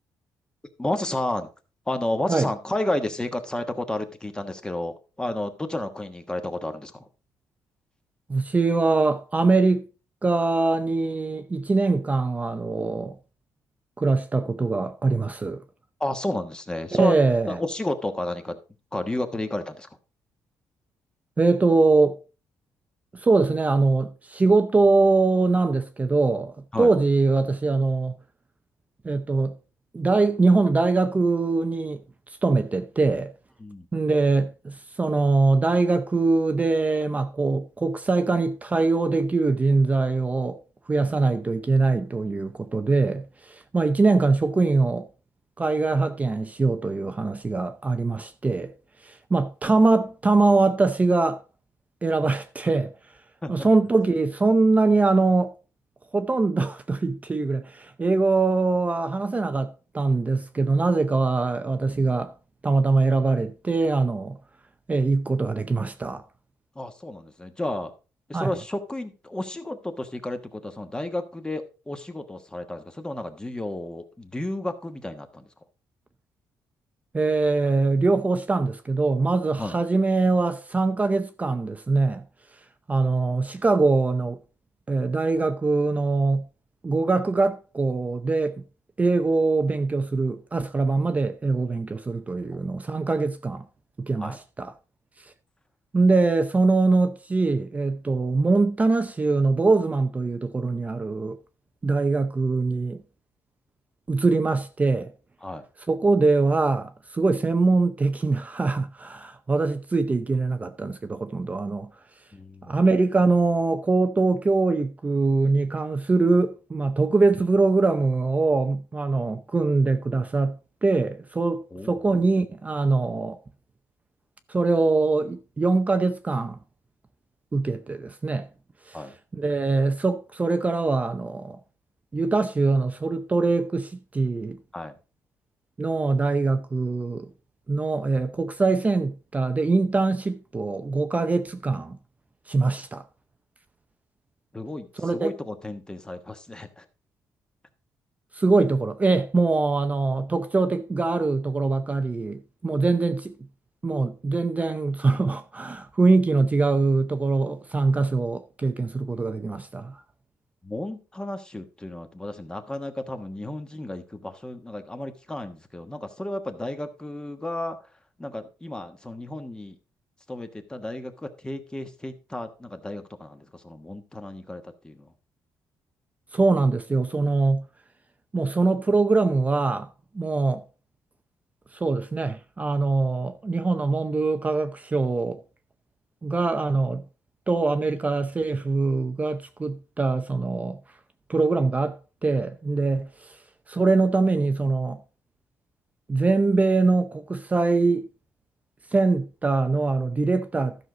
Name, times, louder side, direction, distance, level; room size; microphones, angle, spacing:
voice 1, 0.8-1.5 1.9-7.1 16.0-18.6 18.9-19.9 26.7-26.9 33.6-33.9 41.0-41.3 53.4-53.7 66.7-67.9 68.3-75.5 79.6-79.7 92.5-92.7 94.2-94.4 105.4-105.6 112.3-112.8 121.7-122.1 128.9-129.1 134.7-135.0 144.5-146.8 160.6-167.9 168.2-169.8 170.3-175.1, left 1 dB, 10° left, 1.2 m, -32 dB
voice 2, 8.3-9.9 10.2-13.2 14.0-15.6 16.9-17.6 21.4-22.2 23.2-28.1 29.0-29.5 29.9-32.0 32.4-33.3 33.9-40.6 40.9-45.1 45.6-48.7 49.0-51.4 52.0-52.9 53.5-55.5 56.1-62.3 62.6-64.4 64.9-66.2 68.3-68.5 77.1-82.2 82.9-84.4 84.9-86.5 86.8-88.6 89.0-93.6 94.0-94.7 95.9-101.4 101.8-103.0 104.1-105.1 105.9-111.9 112.6-120.6 120.8-123.4 124.5-126.6 127.5-128.5 128.9-129.0 129.3-131.6 132.1-134.6 135.8-137.3 137.7-142.0 142.5-143.0 145.0-145.3 148.3-153.3 153.8-160.0 176.3-177.6 178.3-179.9 180.1-180.6 181.8-185.4 186.2-187.0 187.5-190.8 191.3-193.3 193.7-195.0 196.1-198.1 198.9-200.8, right 3 dB, 20° right, 0.6 m, -23 dB
13.0 x 6.4 x 3.9 m
cardioid pair, 135°, 7 cm